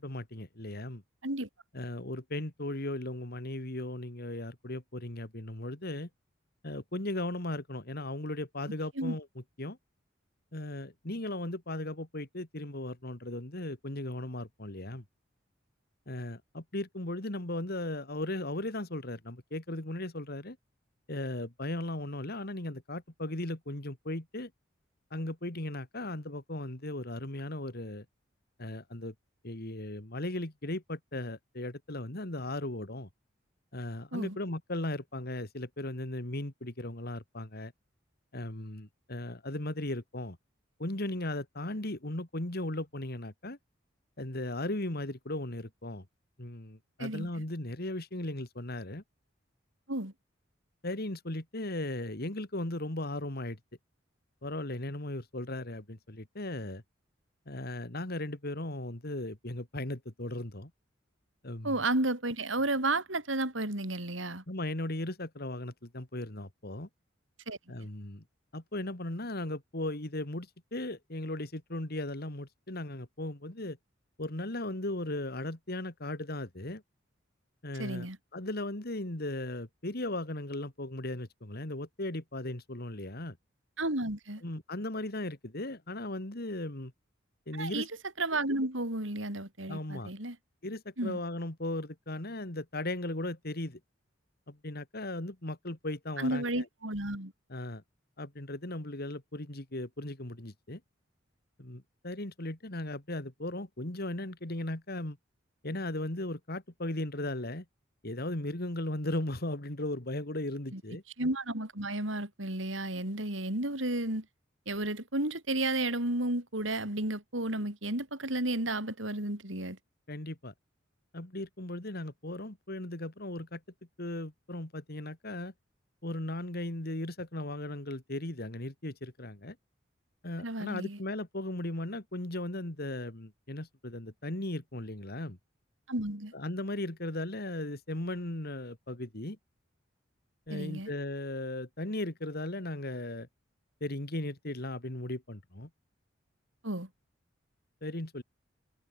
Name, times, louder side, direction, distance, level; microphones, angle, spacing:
voice 1, 0.0-1.0 1.7-6.1 6.6-9.3 9.6-9.8 10.5-15.0 16.1-20.6 21.1-24.5 25.1-28.0 28.6-29.1 29.4-33.1 33.7-37.7 38.3-40.4 40.8-43.6 44.2-46.0 46.4-49.0 50.8-53.6 54.4-56.8 57.5-60.7 61.4-61.8 64.5-66.9 67.7-68.2 68.5-73.8 74.2-76.8 77.6-78.1 78.3-83.4 84.4-86.9 87.5-87.9 89.7-90.1 90.6-93.8 94.5-96.7 97.5-97.8 98.2-100.8 101.6-105.2 105.6-107.6 108.0-111.0 120.1-120.5 121.1-123.6 124.0-125.5 126.0-129.6 130.2-135.4 136.3-139.4 140.5-143.3 143.8-145.7 147.8-148.2, left 1 dB, 55° left, 2.8 m, -37 dB
voice 2, 61.6-64.4 67.5-67.6 77.8-78.2 83.8-84.4 87.5-87.9 88.2-90.4 91.0-91.2 96.2-97.3 110.7-110.8 111.2-114.2 114.7-119.8 130.4-131.0 135.9-136.3 140.5-140.9 146.6-146.9, right 2 dB, 80° right, 6.6 m, -32 dB
head